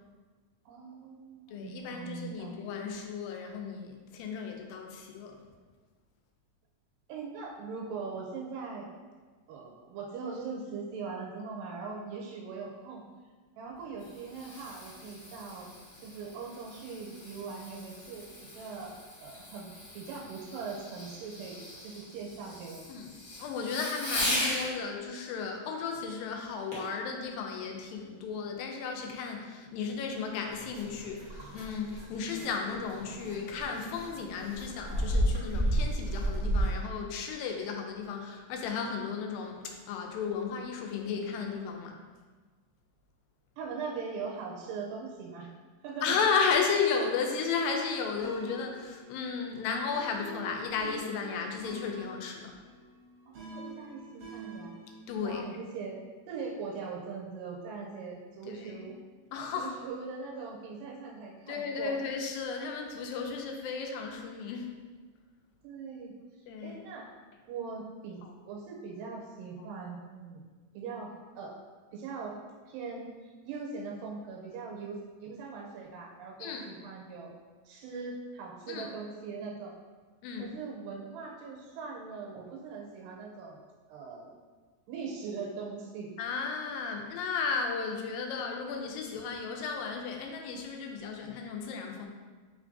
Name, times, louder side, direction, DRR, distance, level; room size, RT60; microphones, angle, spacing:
voice 1, 0.7-2.5 7.1-8.9 9.5-13.0 13.6-15.7 16.0-18.9 19.2-22.8 43.6-45.5 45.8-46.2 53.3-54.8 55.2-59.0 59.6-62.0 65.6-66.1 66.6-67.1 67.5-70.4 70.7-71.5 71.9-72.4 72.7-77.4 77.7-79.7 80.4-83.6 83.9-84.3 84.9-86.1, right 5 dB, 80° right, -1 dB, 2.3 m, -41 dB
voice 2, 1.5-5.4 22.9-23.1 23.4-42.0 46.0-52.6 55.1-55.4 58.5-58.8 59.3-59.7 61.5-64.7 66.5-66.9 68.2-68.3 76.4-76.7 78.7-78.9 80.2-80.5 86.2-92.1, left 5 dB, 85° left, 2 dB, 2.2 m, -34 dB
Fireworks, 13.7-24.7 26.7-27.0 27.6-27.7, left 1 dB, 60° left, 1.3 m, -39 dB
sound 1, 30.5-36.7, right 1 dB, 45° right, 0.9 m, -32 dB
sound 2, 48.2-55.1, right 3 dB, 65° right, 1.6 m, -46 dB
5.1 x 3.4 x 2.6 m, 1.4 s
omnidirectional pair, 4.0 m